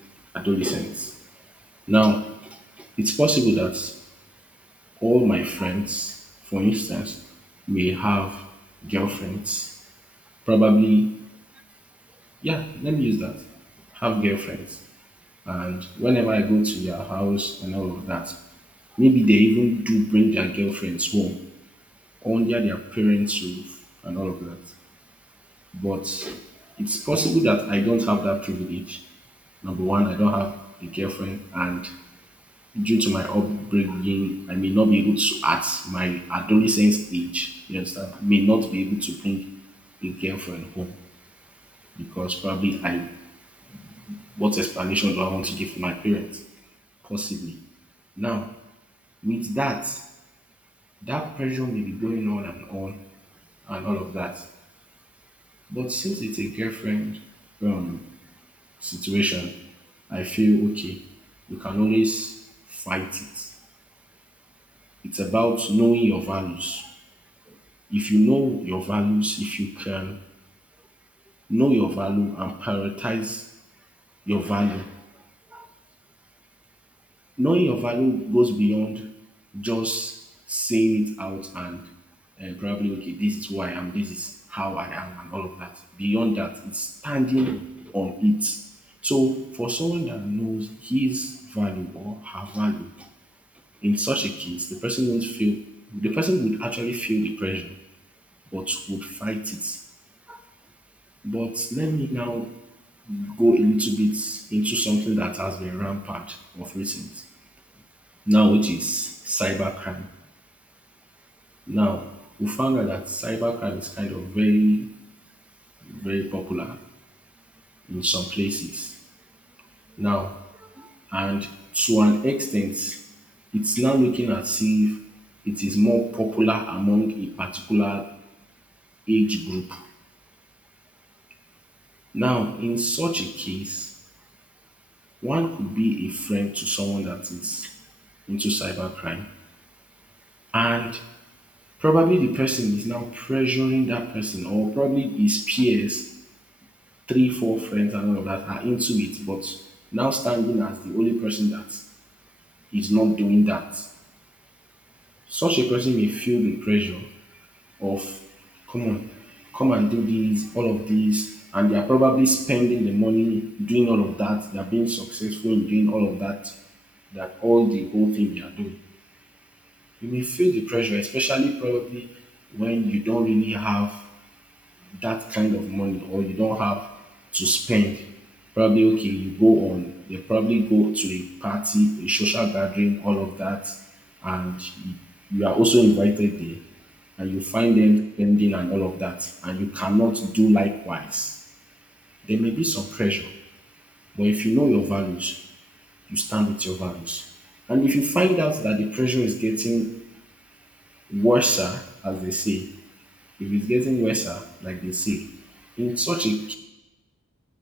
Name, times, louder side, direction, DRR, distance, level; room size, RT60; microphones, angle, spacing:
voice 1, 0.3-1.2 1.9-4.0 5.0-6.2 6.5-7.2 7.7-8.4 8.8-9.7 10.5-11.1 12.4-13.4 13.9-14.8 15.5-18.4 19.0-21.4 22.2-23.7 24.0-24.6 25.7-26.4 26.8-29.0 29.6-30.6 30.8-32.0 32.7-39.5 40.0-40.9 42.0-43.1 43.7-46.4 47.1-47.6 48.2-48.5 49.2-50.0 51.0-53.0 53.7-54.4 55.7-57.2 57.6-58.0 58.8-59.5 60.1-61.0 61.5-62.3 62.7-63.5 65.0-66.9 67.9-70.2 71.5-73.4 74.3-74.9 75.5-75.7 77.4-79.1 79.5-80.2 80.5-81.8 82.4-88.6 89.0-92.9 93.8-95.6 95.9-97.7 98.5-99.8 100.3-100.4 101.2-102.5 103.1-107.2 108.3-110.1 111.7-112.1 112.4-114.9 115.8-116.8 117.9-119.0 120.0-120.3 120.8-123.0 123.5-125.0 125.4-128.1 129.1-129.9 132.1-133.9 135.2-137.7 138.3-139.3 140.5-141.0 141.8-146.1 147.1-149.6 149.9-151.8 152.7-153.9 155.3-157.1 157.8-158.2 158.7-159.2 159.5-166.5 167.1-168.7 170.0-172.1 172.5-174.0 175.0-176.9 177.3-178.0 178.6-183.8 184.2-185.0 185.3-186.6 187.2-191.4 192.2-193.3 194.1-195.4 196.1-197.3 197.7-199.9 201.1-202.7 203.4-205.3 205.8-206.6, equal, 5° right, 8 dB, 0.6 m, -23 dB
9.1 x 5.2 x 6.8 m, 0.99 s
head